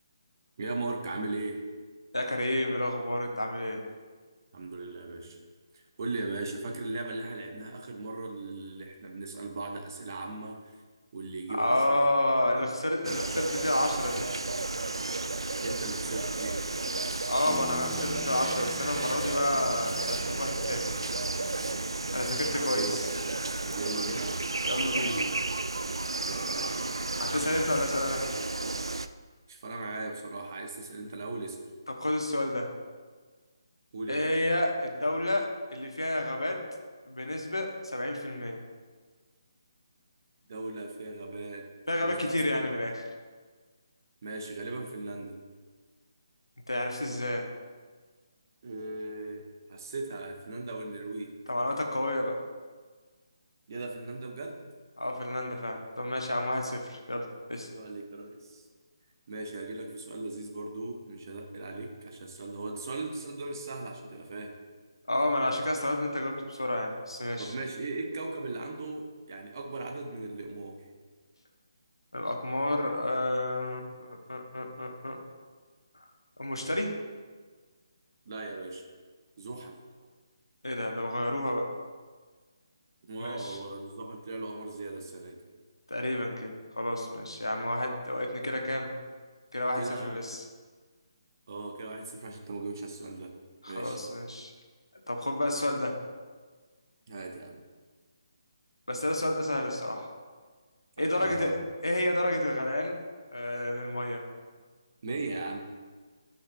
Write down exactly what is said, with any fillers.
يا مارك عامل ايه؟ يا كريم، ايه الاخبار؟ انت عامل ايه؟ الحمد لله يا باشا. قول لي يا باشا، فاكر اللعبة اللي احنا لعبناها آخر مرة، اللي احنا بنسأل بعض أسئلة عامة واللي يجيب عشرة؟ اه، اللي خسرت خسرت فيها عشرة دي. انت اللي خسرت فيها. اه، ما انا خسرت فيها عشرة، بس انا المره دي بقى اشوفك تكسب. انا ذاكرت كويس. طب يلا بينا. يلا بينا. يلا يا عم. هتسال انت ولا اسال انا؟ مش فارقة معايا بصراحة، عايز تسأل انت الأول اسأل. طب خد السؤال ده. قول يا ايه باشا. هي الدوله اللي فيها غابات بنسبه سبعين في المية؟ دولة فيها غابات فيها غابات بنسبة كتير يعني من سبعين. الاخر. ماشي، غالبا فنلندا. انت عارف ازاي؟ إيه، حسيتها فنلندا والنرويج. طب معلوماتك قويه بقى. يا ده فنلندا بجد؟ اه، فنلندا فعلا. طب ماشي يا عم، واحد صفر. يلا عيب اسال. عليك يا ريس. ماشي، هجيلك في سؤال لذيذ برضو، مش هتقل عليك عشان السؤال ده هو السؤال السؤال ده مش سهل عشان تبقى فاهم. اه، ما انا عشان كده استغربت ان انت جاوبت بسرعه يعني، بس طب ماشي. ماشي، ايه ايه الكوكب اللي عنده يعني اكبر عدد من الاقمار؟ الأقمار. آه، آه، آه، آه، آه. المشتري. لا يا باشا، زحل. ايه ده؟ لو غيروها بقى. اه ماشي. هو زحل طلع له قمر زياده السنه دي. تقريبا كده. خلاص ماشي يا عم، واحد وقتني كده كام؟ كده واحد صفر كده. لسه. اه كده واحد صفر عشان انت ما جاوبتش على السؤال ده. خلاص ماشي. ماشي. طب خد بقى السؤال ده. عادي يا عم. بس ده السؤال ده سهل الصراحة. ايه درجة ال... وريني. ايه هي درجة الغليان آه للمية؟ مية يا عم.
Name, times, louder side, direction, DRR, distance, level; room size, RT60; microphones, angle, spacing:
voice 1, 0.6-1.6 4.5-5.4 5.7-10.7 11.1-12.1 12.5-12.7 15.6-16.7 22.6-23.0 23.6-24.4 26.2-26.9 29.5-31.6 33.9-34.4 40.5-41.7 41.9-42.3 44.2-45.4 48.6-51.4 53.7-54.6 57.7-58.6 59.3-64.6 67.4-70.9 78.3-78.8 79.4-79.8 83.0-85.4 89.8-90.2 91.5-93.3 93.7-94.0 97.1-97.6 101.0-101.5 105.0-105.7, right 2 dB, 45° right, 2 dB, 1.0 m, -38 dB
voice 2, 2.1-3.8 11.6-14.2 17.2-20.9 22.1-22.9 24.7-25.3 27.2-28.2 32.0-32.7 34.1-36.6 37.1-38.6 41.9-43.0 46.7-47.5 51.5-52.4 55.0-57.7 65.1-67.5 72.1-75.2 76.4-76.9 80.6-81.7 83.2-83.6 85.9-88.9 89.5-90.4 93.6-94.5 95.1-96.0 98.9-100.1 101.0-101.6 101.8-103.0 103.3-104.2, left 1 dB, 90° left, 2 dB, 1.1 m, -30 dB
sound 1, 13.0-29.1, right 2 dB, 80° right, 0.3 m, -32 dB
sound 2, 17.4-22.8, left 3 dB, 10° left, 0.6 m, -46 dB
12.0 x 5.7 x 2.3 m, 1.4 s
figure-of-eight pair, 145°, 2 cm